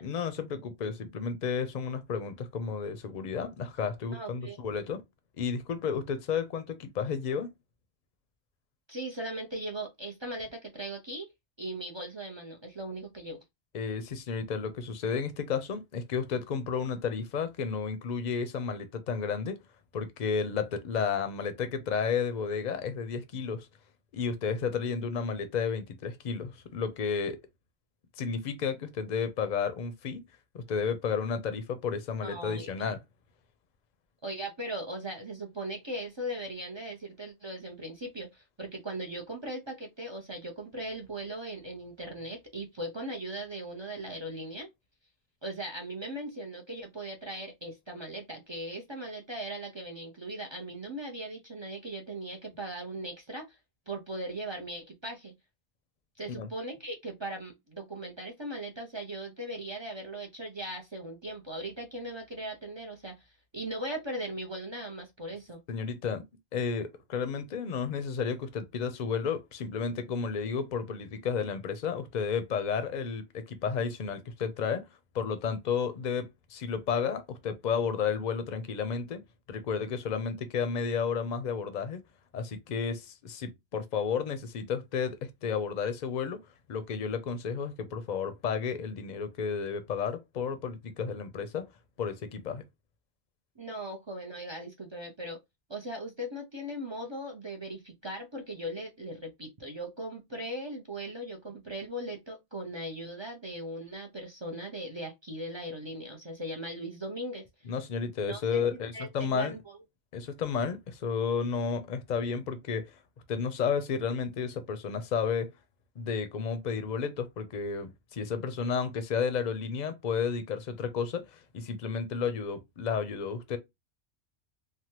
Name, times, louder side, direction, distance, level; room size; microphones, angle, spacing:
voice 1, 0.0-5.0 5.4-7.5 13.7-19.6 19.9-23.7 24.1-27.4 28.2-30.2 30.5-33.0 56.3-56.5 65.7-66.2 66.5-74.8 75.1-79.2 79.5-82.0 82.3-86.4 86.7-91.7 92.0-92.6 107.7-109.6 110.1-112.8 113.3-115.5 116.0-123.6, left 6 dB, 50° left, 0.6 m, -32 dB
voice 2, 4.1-4.6 8.9-11.3 11.6-13.4 32.2-32.9 34.2-44.7 45.4-53.6 53.9-55.3 56.2-65.6 93.6-95.4 95.7-107.4 108.3-109.8, right 1 dB, 35° right, 0.5 m, -39 dB
3.3 x 2.1 x 2.8 m
omnidirectional pair, 1.1 m